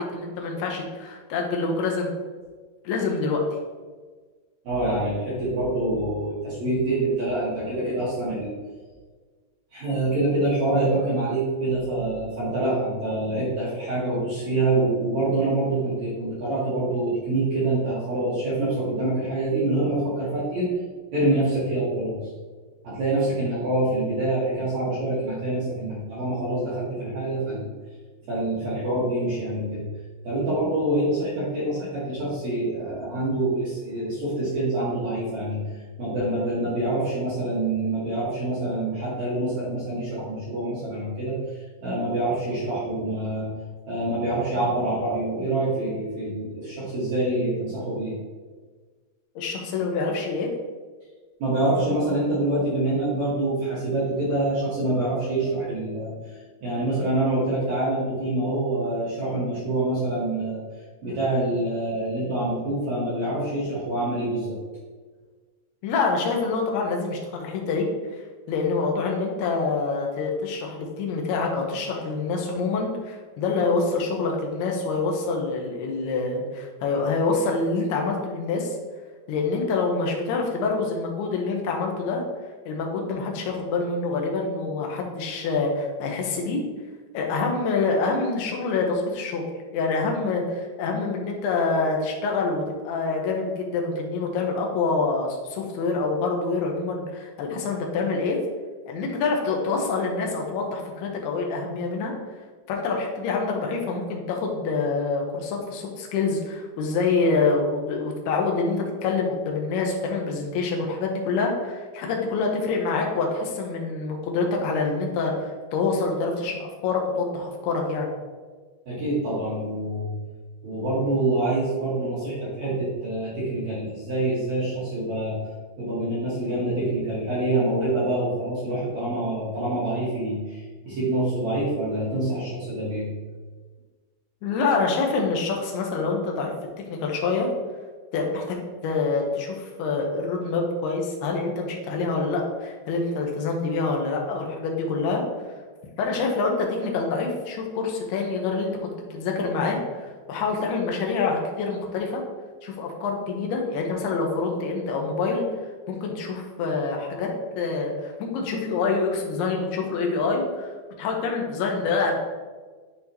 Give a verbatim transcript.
إن أنت ما ينفعش تأجل لبكرة، لازم لازم دلوقتي. اه يعني حته برضو التسويف دي، ان انت لا انت كده كده اصلا ال... كده كده الحوار هيتراكم عليك وكده ف... فانت لا انت ابدأ في الحاجه ودوس فيها. وبرضو انا برضو كنت كنت قرأت برضو تكنيك كده، انت خلاص شايف نفسك قدامك الحاجه دي من غير ما تفكر فيها كتير، ارمي نفسك فيها وخلاص. هتلاقي نفسك انك اه في البدايه الحكايه صعبه شويه، لكن هتلاقي نفسك انك طالما خلاص دخلت في الحاجه فال... فال... فالحوار بيمشي يعني وكده. طب انت برضو ايه نصيحتك ايه نصيحتك لشخص آه، عنده السوفت سكيلز عنده ضعيفه يعني، ما, ب... ما, ب... ما بيعرفش مثلا ما بيعرفش مثلا حد قال له مثلا مثلا يشرح مشروع مثلا او كده، آه، ما بيعرفش يشرحه، ما آه، ما بيعرفش يعبر عن رأيه. ايه رأيك في في في الشخص ازاي تنصحه بايه؟ الشخص اللي ما بيعرفش إيه؟ ما بيعرفش مثلا، انت دلوقتي بما انك برضو في حاسبات وكده، شخص ما بيعرفش يشرح ال... يعني مثلا انا قلت لك تعالى انتوا تيم اهو اشرحوا المشروع مثلا بتاع ال- اللي انتوا عملتوه، فما بيعرفش يشرح هو عمل ايه بالظبط. لا، أنا شايف إن هو طبعا لازم يشتغل في الحتة دي، لأن موضوع إن أنت ت- تشرح للتيم بتاعك أو تشرح للناس عموما، ده اللي هيوصل شغلك للناس، وهيوصل ال... ال... هي... هيوصل اللي أنت عملته للناس. لأن أنت لو مش بتعرف تبروز المجهود اللي أنت عملته ده، المجهود ده محدش هياخد باله منه غالبا، ومحدش آه، هيحس بيه. اهم اهم من الشغل تظبيط الشغل، يعني اهم اهم من ان انت تشتغل وتبقى جامد جدا وتنين وتعمل اقوى سوفت وير او هارد وير عموما، على حسب انت بتعمل ايه، ان انت تعرف ت- توصل للناس او توضح فكرتك او ايه الاهميه منها. فانت لو الحته دي عندك ضعيفه، ممكن تاخد آه، كورسات في السوفت سكيلز، وازاي آه، وت- وتتعود ان انت تتكلم قدام الناس وتعمل برزنتيشن والحاجات دي كلها. الحاجات دي كلها هتفرق معاك، وهتحسن من من قدرتك على ان انت تواصل وتعرف تشرح افكارك وتوضح افكارك يعني. اكيد طبعا و... وبرضو عايز برضو نصيحتك في حتة تكنيكال، ازاي ازاي الشخص يبقى يبقى من الناس الجامدة تكنيكال. هل هي موهبة بقى وخلاص الواحد طالما طالما ضعيف ي- يسيب نفسه ضعيف، ولا تنصح الشخص ده بإيه؟ لا، انا شايف ان الشخص مثلا لو انت ضعيف في التكنيكال شويه، ت- محتاج ت- تشوف آه، الرود ماب كويس، هل انت مشيت عليها ولا لا، هل انت التزمت بيها ولا لا، والحاجات دي كلها. فانا شايف لو انت تكنيكال ضعيف، شوف كورس تاني غير اللي انت كنت بتذاكر معاه، وحاول تعمل مشاريع كتير مختلفة، تشوف افكار جديدة. يعني انت مثلا لو فرونت اند او موبايل، ممكن تشوف آه، حاجات آه، ممكن تشوف يو اي يو اكس ديزاين، وتشوف له اي بي اي، وتحاول تعمل الديزاين ده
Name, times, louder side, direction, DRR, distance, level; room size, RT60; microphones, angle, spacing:
voice 1, 0.0-2.1 2.8-3.4 49.4-50.5 65.8-67.9 68.5-78.8 79.3-82.2 82.7-86.6 87.1-89.4 89.7-98.4 98.9-102.1 102.7-118.1 134.4-136.5 136.9-137.5 138.1-138.6 138.8-145.2 146.0-148.8 149.1-152.2 152.6-155.5 155.9-157.3 157.6-160.7 161.0-162.2, left 4 dB, 75° left, 1 dB, 2.6 m, -26 dB
voice 2, 4.6-8.5 9.7-20.7 21.1-22.2 22.8-27.7 28.3-29.8 30.2-35.6 36.0-43.5 43.8-48.1 51.4-60.6 61.0-64.6 118.9-120.1 120.6-125.4 125.8-133.1, right 2 dB, 55° right, -9 dB, 2.1 m, -26 dB
10.0 x 4.2 x 2.9 m, 1.4 s
omnidirectional pair, 5.3 m